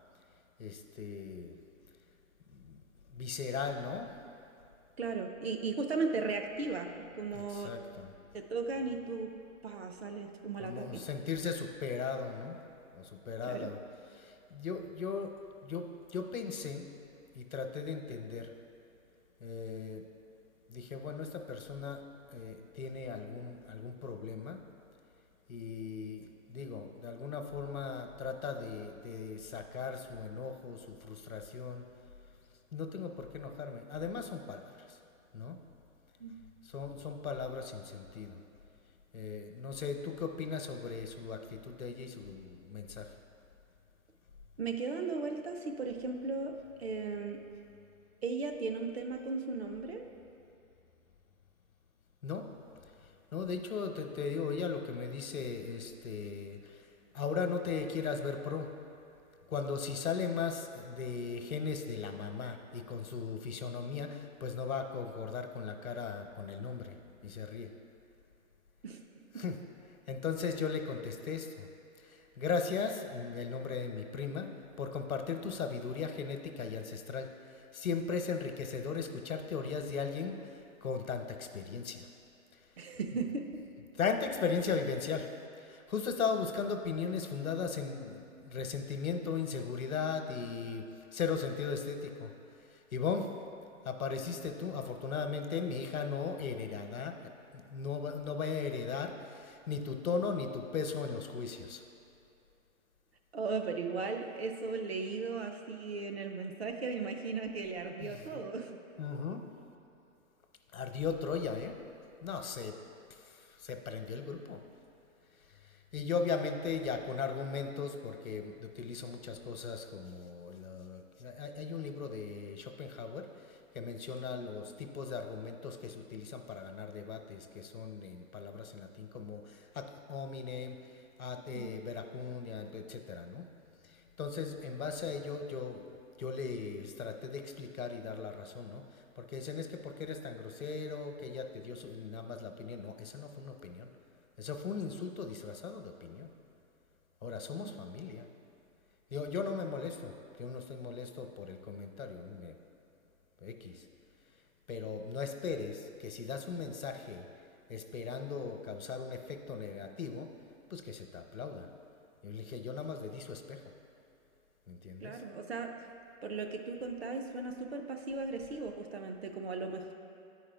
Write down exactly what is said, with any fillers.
este, visceral, ¿no? Claro, y, y justamente reactiva, como Exacto. te tocan y tú pa, sales como al ataque. Sentirse superado, ¿no? O superado. Claro. Yo, yo, yo, yo pensé y traté de entender, eh, dije, bueno, esta persona eh, tiene algún, algún problema y digo, de alguna forma trata de, de sacar su enojo, su frustración. No tengo por qué enojarme. Además son palabras, ¿no? Son, son palabras sin sentido. Eh, no sé, ¿tú qué opinas sobre su actitud de ella y su mensaje? Me quedo dando vueltas si, por ejemplo, eh, ella tiene un tema con su nombre. No. No, de hecho, te, te digo, ella lo que me dice, este, ahora no te quieras ver pro, cuando si sale más de genes de la mamá y con su fisonomía, pues no va a concordar con la cara, con el nombre, y se ríe. Entonces yo le contesté esto, gracias, en el nombre de mi prima, por compartir tu sabiduría genética y ancestral. Siempre es enriquecedor escuchar teorías de alguien con tanta experiencia. Tanta experiencia vivencial. Justo estaba buscando opiniones fundadas en resentimiento, inseguridad y cero sentido estético. Y bom, apareciste tú. Afortunadamente mi hija no heredará, no va, no va a heredar ni tu tono ni tu peso en los juicios. Oh, pero igual eso leído así en el mensaje, me imagino que le ardió todo. Uh-huh. Ardió Troya, ¿eh? No, se, se prendió el grupo. Y yo obviamente ya con argumentos, porque utilizo muchas cosas como... La, hay un libro de Schopenhauer que menciona los tipos de argumentos que se utilizan para ganar debates, que son en palabras en latín como ad hominem, ad verecundia, etcétera, ¿no? Entonces, en base a ello, yo, yo les traté de explicar y dar la razón, ¿no? Porque dicen, es que ¿por qué eres tan grosero? Que ella te dio su, nada más la opinión. No, esa no fue una opinión. Eso fue un insulto disfrazado de opinión. Ahora, somos familia. Digo, yo no me molesto. Yo no estoy molesto por el comentario. Me, X. Pero no esperes que si das un mensaje esperando causar un efecto negativo, pues que se te aplauda. Yo le dije, yo nada más le di su espejo. ¿Me entiendes? Claro, o sea... Por lo que tú contabas, suena súper pasivo-agresivo, justamente, como a lo mejor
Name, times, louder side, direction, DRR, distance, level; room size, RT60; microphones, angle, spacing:
voice 1, 0.6-1.6 2.5-2.8 3.1-4.1 7.3-8.1 10.6-12.6 12.9-13.8 14.1-15.4 15.6-16.9 17.3-18.5 19.4-20.0 20.7-22.0 22.3-24.6 25.5-31.8 32.7-35.0 35.3-35.6 36.6-38.4 39.1-43.1 52.2-52.5 53.3-56.9 57.1-58.7 59.5-67.0 67.2-67.7 69.4-69.6 70.1-71.7 72.0-74.5 74.8-82.1 84.0-85.3 85.6-90.9 91.1-92.3 92.7-93.3 93.8-97.2 97.5-101.8 108.0-108.4 109.0-109.5 110.7-111.8 112.2-112.8 113.1-114.6 115.6-130.8 131.2-133.5 133.8-135.8 136.2-143.9 144.4-146.3 147.2-148.3 149.1-152.5 153.4-153.9 154.7-157.3 157.7-160.3 160.7-161.7 162.2-163.6 164.7-165.2, left 5 dB, 80° left, 5 dB, 0.9 m, -38 dB
voice 2, 5.0-6.9 7.2-7.7 8.3-9.3 9.6-11.0 13.4-13.7 36.2-36.3 44.6-46.5 46.8-47.4 48.2-50.1 68.8-69.4 82.8-83.5 103.3-108.8 131.5-131.7 147.6-147.8 165.0-165.7 166.2-169.9, right 4 dB, 50° right, 4 dB, 0.6 m, -37 dB
9.8 x 4.8 x 3.4 m, 2.7 s
hypercardioid pair, 165°, 41 cm